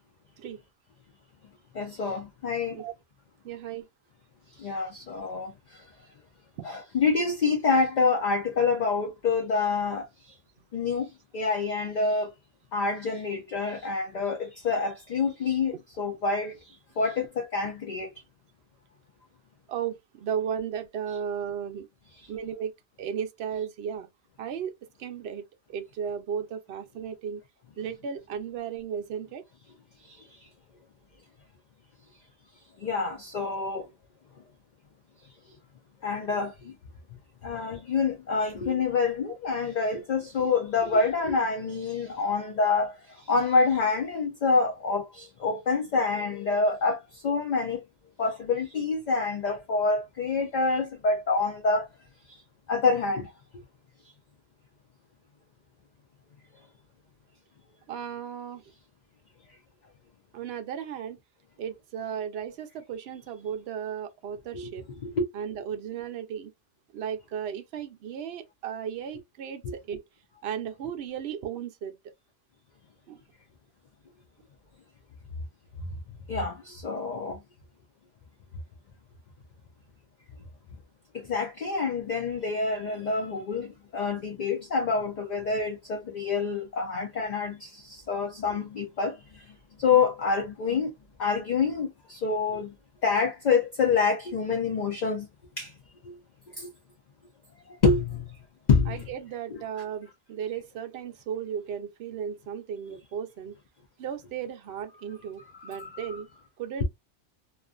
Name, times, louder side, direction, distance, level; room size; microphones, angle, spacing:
voice 1, 1.7-2.8 4.6-5.8 6.6-10.0 10.7-12.3 12.7-16.6 17.0-18.1 30.1-30.2 32.8-33.9 36.0-36.7 37.4-47.8 48.2-51.9 52.7-53.3 64.5-64.7 65.0-65.2 69.6-69.7 76.3-77.4 81.1-89.2 89.8-90.9 91.2-92.7 93.0-95.3 95.6-95.7 96.0-96.1 96.6-96.7 97.7-98.2 98.7-99.0 99.5-99.6 105.8-106.2, left 4 dB, 55° left, 0.5 m, -27 dB
voice 2, 3.4-3.9 6.6-6.7 19.7-21.9 22.3-22.7 23.0-24.1 24.4-24.7 25.0-25.4 25.7-27.4 27.8-29.4 39.3-39.4 57.9-58.6 60.3-61.2 61.6-64.9 65.3-66.5 66.9-70.0 70.4-71.9 73.1-73.2 98.9-103.6 104.0-106.3 106.6-106.8, right 8 dB, 65° right, 0.7 m, -35 dB
2.5 x 2.4 x 2.4 m
omnidirectional pair, 1.3 m